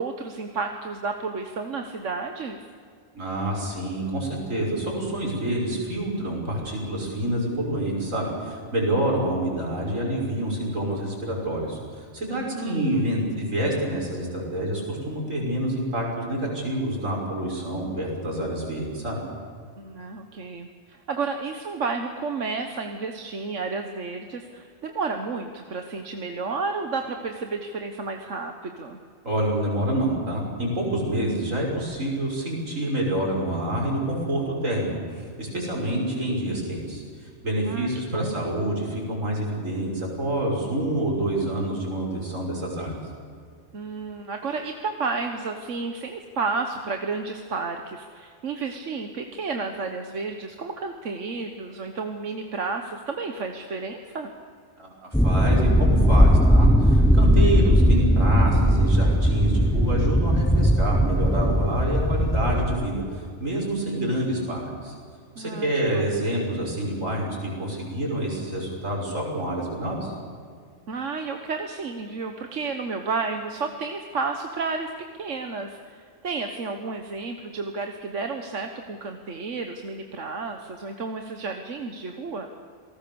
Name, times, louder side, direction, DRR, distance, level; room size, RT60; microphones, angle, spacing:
voice 1, 0.0-2.6 12.6-12.8 19.8-29.0 37.6-38.3 43.7-54.3 65.3-66.2 70.9-74.9 75.2-82.5, right 4 dB, 70° right, 5 dB, 1.6 m, -31 dB
voice 2, 3.1-19.2 29.2-43.0 54.8-64.9 65.4-70.1, right 1 dB, 90° right, -1 dB, 6.3 m, -27 dB
sound 1, 55.1-62.8, equal, 5° left, 1.0 m, -19 dB
27.5 x 19.0 x 7.1 m, 2.1 s
omnidirectional pair, 1.3 m